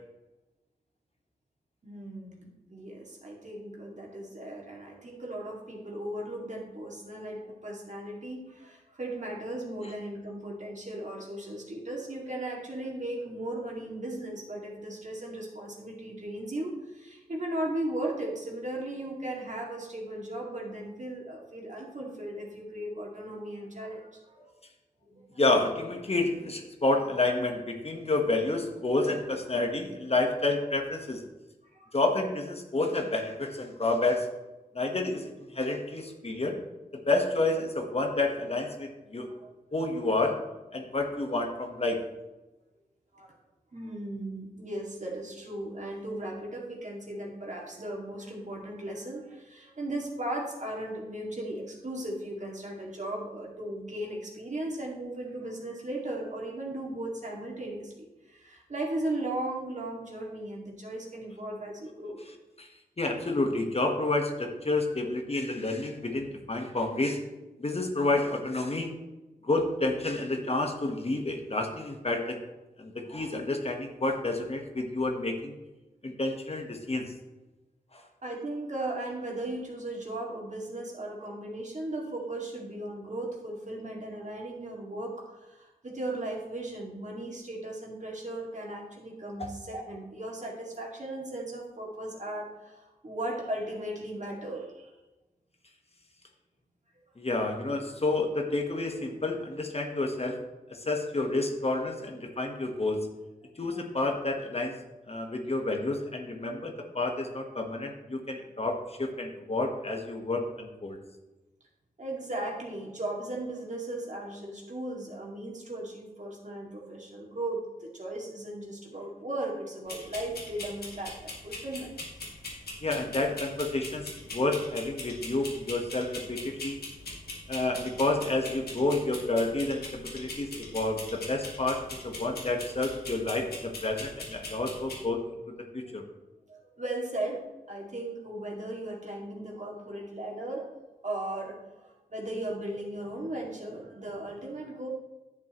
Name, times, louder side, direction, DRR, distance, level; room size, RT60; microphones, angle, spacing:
voice 1, 1.8-24.4 25.0-25.3 31.7-31.9 39.2-39.5 43.1-43.4 43.7-62.2 78.2-94.9 103.7-103.9 112.0-121.9 136.5-140.7 141.0-144.9, right 1 dB, 50° right, -1 dB, 2.2 m, -37 dB
voice 2, 25.4-31.3 31.9-34.3 34.7-36.6 36.9-39.3 39.7-40.4 40.7-42.0 62.6-62.7 63.0-67.2 67.6-68.9 69.4-72.4 72.8-75.5 76.0-77.1 77.9-78.0 89.4-89.5 97.2-100.4 100.7-103.1 103.6-104.8 105.1-111.0 122.8-126.8 127.5-135.2 135.5-136.0, left 2 dB, 40° left, 3 dB, 1.3 m, -29 dB
sound 1, 119.9-135.0, left 2 dB, 90° left, 2.0 m, -42 dB
11.0 x 7.4 x 3.1 m, 1.1 s
wide cardioid pair, 65°, 16 cm